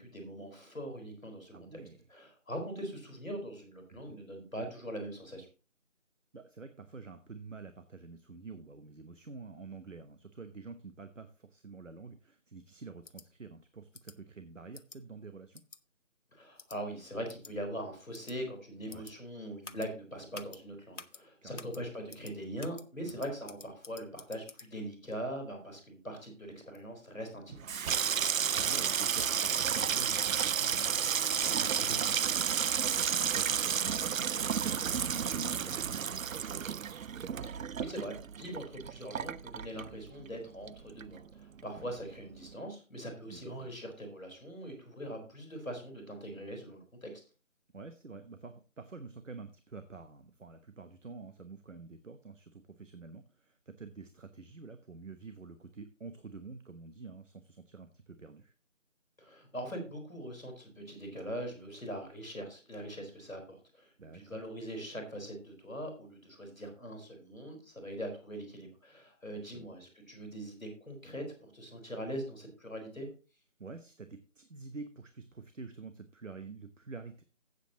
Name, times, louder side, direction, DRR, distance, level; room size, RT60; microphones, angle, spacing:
voice 1, 0.0-1.8 2.1-5.5 16.3-27.6 37.4-47.1 59.2-73.1, equal, ahead, -43 dB, 1.3 m, -42 dB
voice 2, 1.5-2.1 3.9-4.2 6.3-15.6 18.9-19.1 21.0-21.6 23.0-23.2 28.3-36.7 41.7-41.8 43.3-43.5 47.7-58.5 64.0-64.4 69.4-69.7 73.6-77.2, right 4 dB, 70° right, 8 dB, 1.2 m, -48 dB
sound 1, 13.0-13.3 13.9-14.2 14.7-15.0 15.5-15.8 16.6-16.8 17.3-17.5 18.1-18.4 18.9-19.1 19.6-19.9 20.3-20.6 21.0-21.2 21.6-21.8 22.1-22.3 22.6-24.7, left 4 dB, 65° left, 0.9 m, -49 dB
Water tap faucet / Sink (filling or washing), 27.5-40.4 40.7-41.3 41.6-41.9, right 8 dB, 85° right, 0.5 m, -31 dB
14.0 x 8.2 x 2.9 m, 0.35 s
figure-of-eight pair, 165°, 39 cm